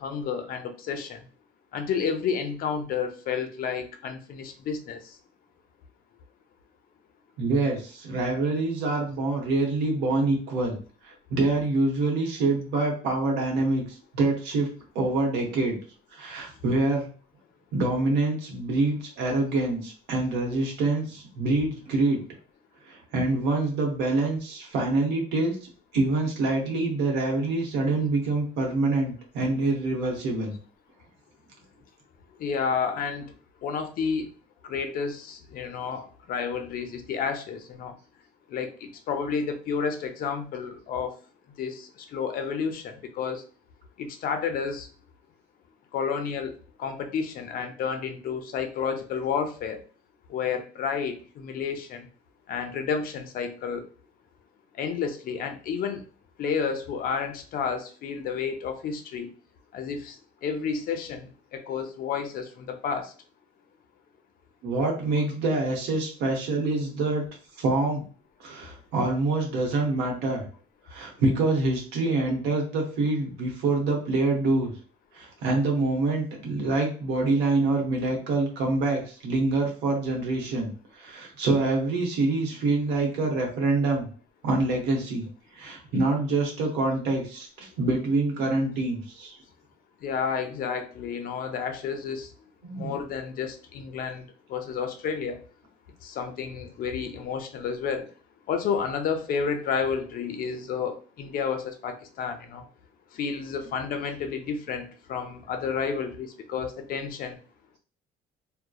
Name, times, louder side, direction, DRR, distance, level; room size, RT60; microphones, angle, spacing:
voice 1, 0.0-1.3 1.7-5.2 32.4-33.3 33.6-34.3 34.6-37.9 38.5-41.1 41.6-43.4 44.0-44.9 45.9-46.5 46.8-49.8 50.3-52.1 52.5-53.8 54.8-56.0 56.4-59.3 59.7-60.2 60.4-63.1 90.0-92.3 92.7-95.4 96.0-98.1 98.5-102.6 103.1-107.4, left 6 dB, 60° left, 7 dB, 0.5 m, -31 dB
voice 2, 7.4-10.8 11.3-13.8 14.1-15.8 16.1-17.1 17.7-22.2 22.9-30.5 64.6-67.2 67.6-68.0 68.4-70.5 70.9-74.7 75.1-80.7 81.0-84.1 84.4-85.3 85.5-89.3 92.6-93.0, right 2 dB, 90° right, 1 dB, 0.9 m, -26 dB
2.7 x 2.0 x 2.3 m, 0.39 s
cardioid pair, 110°, 17 cm